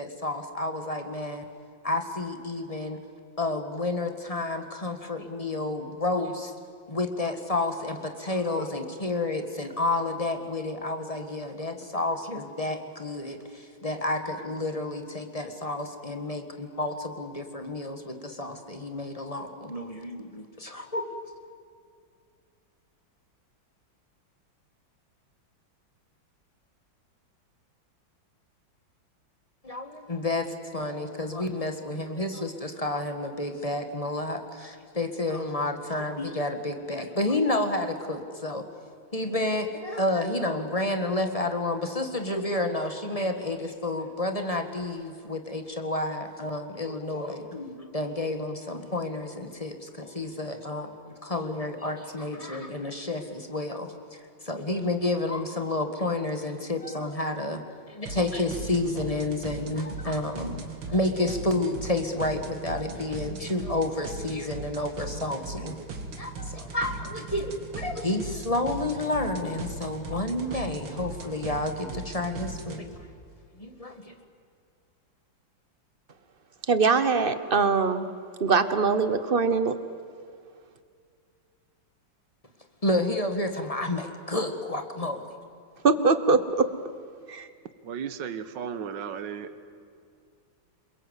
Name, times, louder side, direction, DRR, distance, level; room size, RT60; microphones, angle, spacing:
voice 1, 0.0-1.5 1.8-3.0 3.4-6.5 6.9-21.1 29.6-38.6 39.1-50.9 51.2-53.9 54.4-57.6 57.9-60.6 60.9-65.9 66.2-73.0 73.6-74.2 82.8-85.3, left 2 dB, 20° left, 6 dB, 1.7 m, -30 dB
sound 1, 58.1-72.8, right 3 dB, 85° right, 2.8 m, -38 dB
voice 2, 76.7-78.0 78.4-79.8 85.8-86.7 87.3-87.5, right 4 dB, 35° right, 11 dB, 1.0 m, -22 dB
voice 3, 87.8-89.5, right 7 dB, 65° right, 11 dB, 1.9 m, -35 dB
28.0 x 22.0 x 8.2 m, 2.3 s
omnidirectional pair, 2.1 m